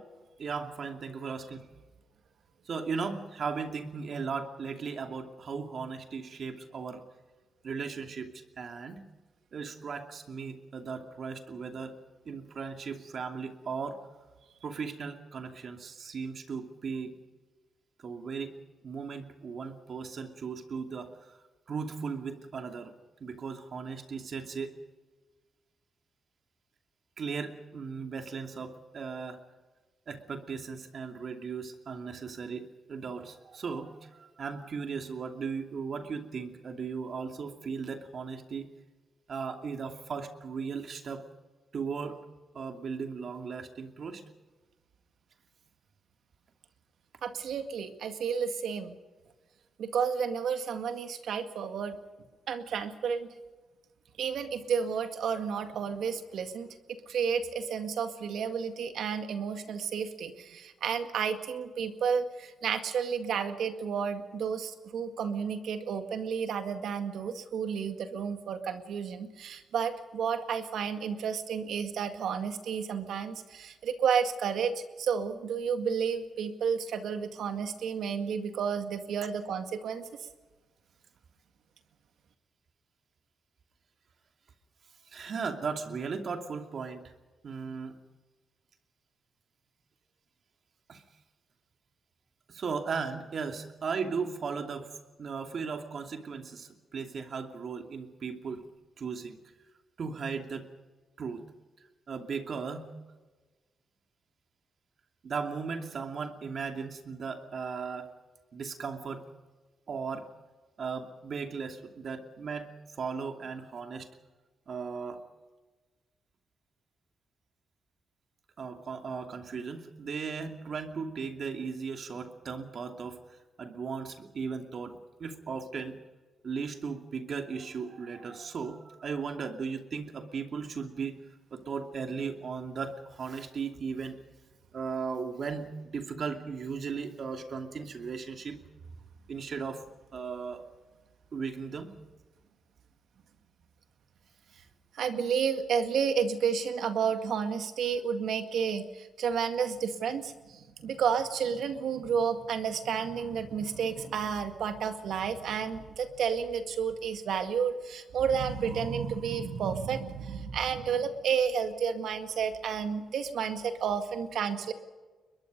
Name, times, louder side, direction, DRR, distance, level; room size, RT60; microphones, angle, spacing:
voice 1, 0.4-1.7 2.7-7.0 7.6-9.0 9.5-12.0 12.3-14.0 14.6-17.1 18.0-18.6 18.8-21.1 21.7-22.9 23.2-24.8 27.2-29.4 30.1-38.7 39.3-41.2 41.7-42.2 42.5-44.2 85.1-87.0 87.4-88.0 90.9-91.0 92.5-94.9 95.2-98.6 99.0-99.4 100.0-100.7 101.2-101.4 102.1-102.9 105.2-108.1 108.5-109.2 109.9-110.3 110.8-112.7 113.0-114.1 114.7-115.2 118.6-123.2 123.6-126.0 126.4-131.3 131.5-134.2 134.7-138.6 139.3-139.8 140.1-140.6 141.3-141.9, right 5 dB, 60° right, 5 dB, 2.7 m, -37 dB
voice 2, 47.2-49.0 49.8-52.0 52.5-53.3 54.2-56.7 57.1-74.7 75.0-80.0 145.0-164.7, right 7 dB, 80° right, 7 dB, 2.0 m, -31 dB
22.5 x 21.5 x 5.3 m, 1.3 s
cardioid pair, 60°, 0 cm